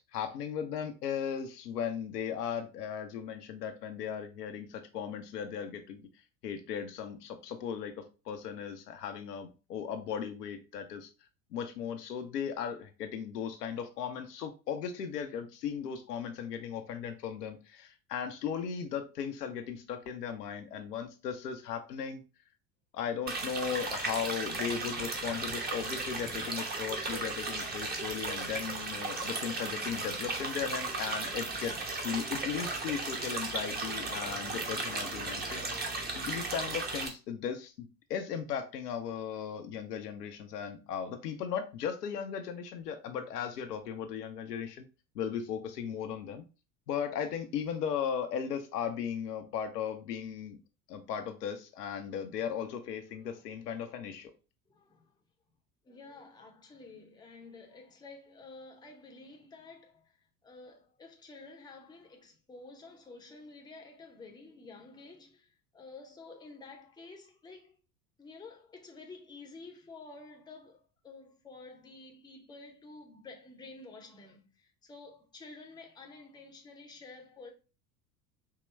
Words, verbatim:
happening with them is when they are, as you mentioned, that when they are hearing such comments where they are getting hated, some sup- suppose like a person is having a oh, a body weight that is much more, so they are getting those kind of comments. So obviously they are get- seeing those comments and getting offended from them, and slowly the things are getting stuck in their mind. And once this is happening, I don't know how they would respond to this. Obviously, they're taking it shortly, they're taking it very slowly, and then uh, the things are getting developed in their hand, and it gets le- it leads to social anxiety and depression, as you mentioned. These kind of things, this is impacting our younger generations and uh, the people, not just the younger generation, ju- but as we are talking about the younger generation, we'll be focusing more on them. But I think even the elders are being uh, part of being a part of this, and uh, they are also facing the same kind of an issue. Yeah, actually, and uh, it's like uh, I believe that uh, if children have been exposed on social media at a very young age, uh, so in that case, like you know, it's very easy for the uh, for the people to bra- brainwash them. So children may unintentionally share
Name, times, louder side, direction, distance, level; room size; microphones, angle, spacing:
voice 1, 0.1-6.0 6.4-11.1 11.5-22.2 22.9-35.6 36.2-44.9 45.1-46.4 46.9-50.6 50.9-54.3, left 7 dB, 70° left, 0.9 m, -37 dB
sound 1, 23.3-37.1, right 3 dB, 20° right, 1.0 m, -35 dB
voice 2, 54.7-55.1 55.8-67.8 68.2-77.5, left 3 dB, 10° left, 0.8 m, -51 dB
4.7 x 2.9 x 3.2 m
figure-of-eight pair, 75°, 50 cm